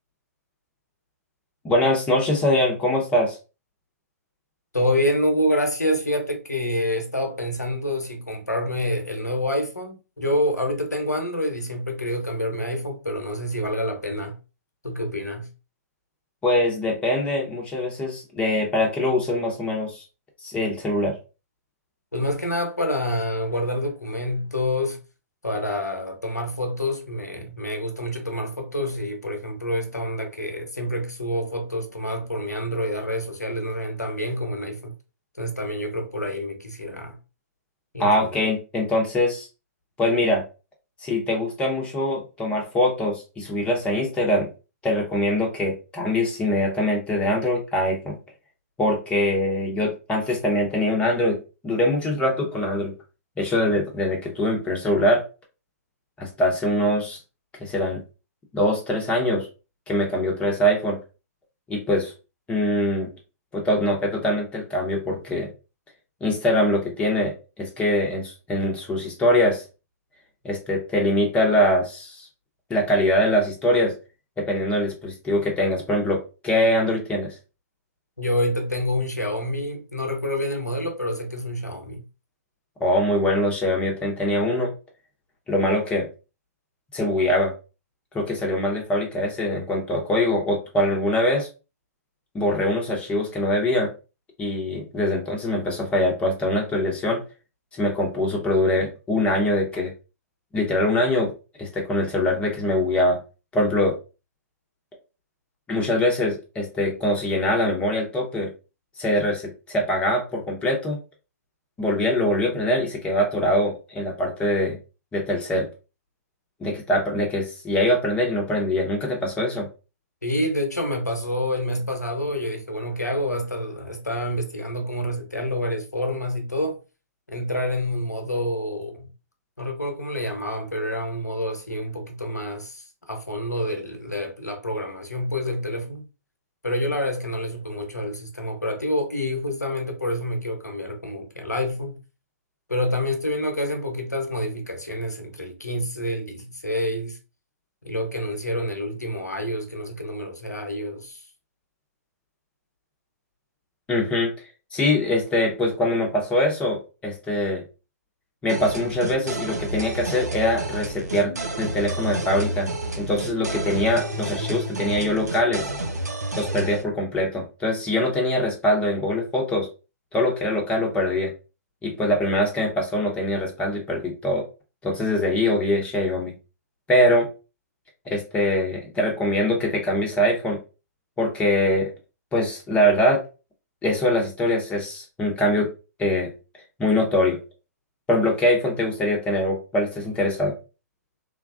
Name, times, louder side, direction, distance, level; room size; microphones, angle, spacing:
voice 1, 1.6-3.4 16.4-20.0 20.4-21.1 38.0-39.5 40.0-40.4 41.0-44.5 44.8-48.1 48.8-51.4 51.6-52.9 53.4-55.2 56.2-57.2 57.6-58.0 58.5-59.5 59.9-61.0 61.7-62.1 62.5-63.1 63.5-65.5 66.2-69.6 70.4-72.3 72.7-73.9 74.4-77.3 82.8-84.7 85.5-86.1 86.9-87.5 88.1-91.5 92.3-93.9 94.4-97.2 97.7-99.9 100.5-101.3 101.6-103.2 103.5-104.0 105.7-108.5 109.0-111.0 111.8-114.8 115.1-115.7 116.6-119.7 153.9-154.3 154.7-157.6 158.4-161.3 161.6-162.7 163.0-165.7 166.3-169.7 170.1-171.3 171.8-174.4 174.8-176.4 176.9-177.3 178.1-180.6 181.2-181.9 182.3-183.2 183.8-185.7 186.0-186.3 186.8-187.4 188.1-190.5, left 1 dB, 15° left, 0.8 m, -23 dB
voice 2, 4.7-14.4 14.8-15.5 22.1-25.0 25.4-34.9 35.4-37.2 37.9-38.3 78.2-82.0 120.2-126.8 127.3-129.1 129.6-136.0 136.6-141.9 142.7-147.2 147.8-151.2, left 1 dB, 85° left, 0.8 m, -27 dB
sound 1, 158.5-166.8, right 2 dB, 80° right, 0.5 m, -30 dB
3.2 x 2.3 x 2.4 m
figure-of-eight pair, 120°, 9 cm